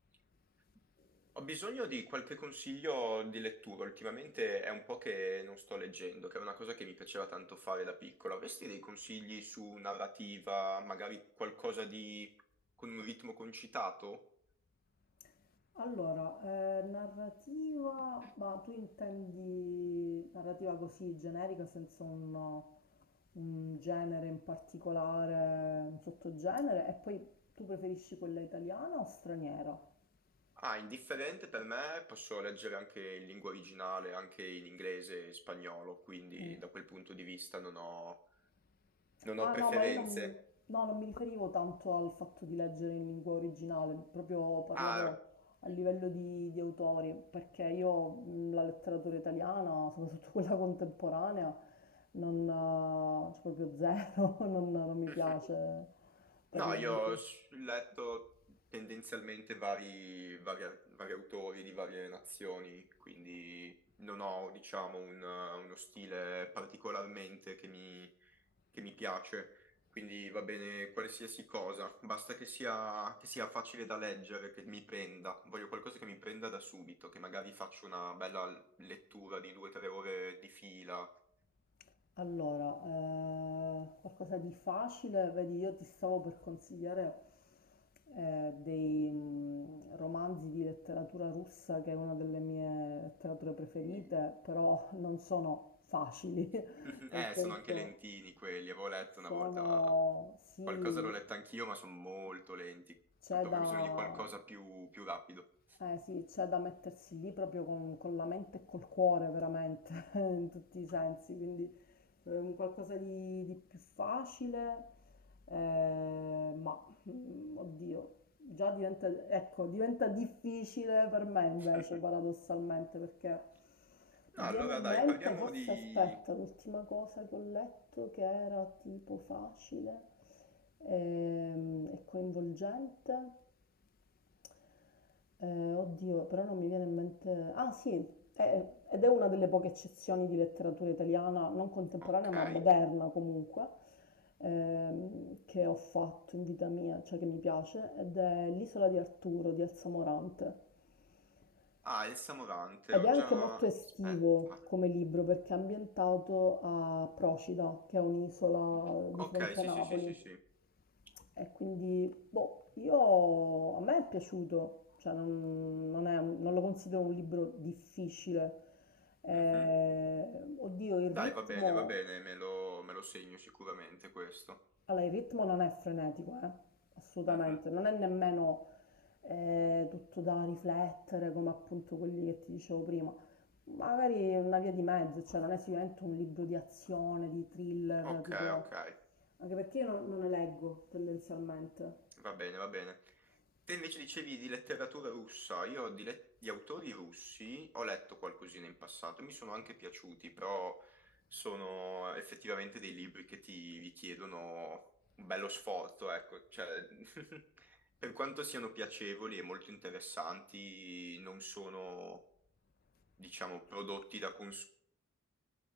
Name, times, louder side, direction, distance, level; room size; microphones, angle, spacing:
voice 1, 1.4-12.3 12.8-14.2 18.2-18.3 30.6-38.2 39.2-40.3 44.7-45.1 55.1-55.2 56.5-58.2 58.7-63.7 64.0-68.4 68.7-81.1 93.8-94.1 96.8-99.9 100.7-103.0 103.3-105.8 121.7-121.8 124.3-126.1 142.0-142.6 151.8-153.6 154.0-154.2 159.2-160.4 169.3-169.7 171.1-174.6 177.3-177.6 188.0-188.9 192.2-193.3 193.7-204.8 205.2-212.2 213.2-214.7, right 1 dB, 10° right, 1.2 m, -44 dB
voice 2, 15.8-22.7 23.4-27.3 27.6-29.8 36.4-36.6 39.4-40.3 40.7-45.2 45.6-55.9 56.5-57.0 82.2-87.2 88.1-97.9 99.3-100.3 100.6-101.1 103.2-104.2 105.8-111.7 112.3-113.6 114.0-114.9 115.5-118.1 118.4-123.5 124.4-130.4 130.8-133.4 135.4-144.1 144.4-150.6 152.9-160.2 161.4-168.6 169.2-171.9 174.9-176.6 177.0-178.7 179.2-183.3 183.7-188.6 189.4-192.0, left 4 dB, 40° left, 0.5 m, -36 dB
25.0 x 9.0 x 3.2 m
head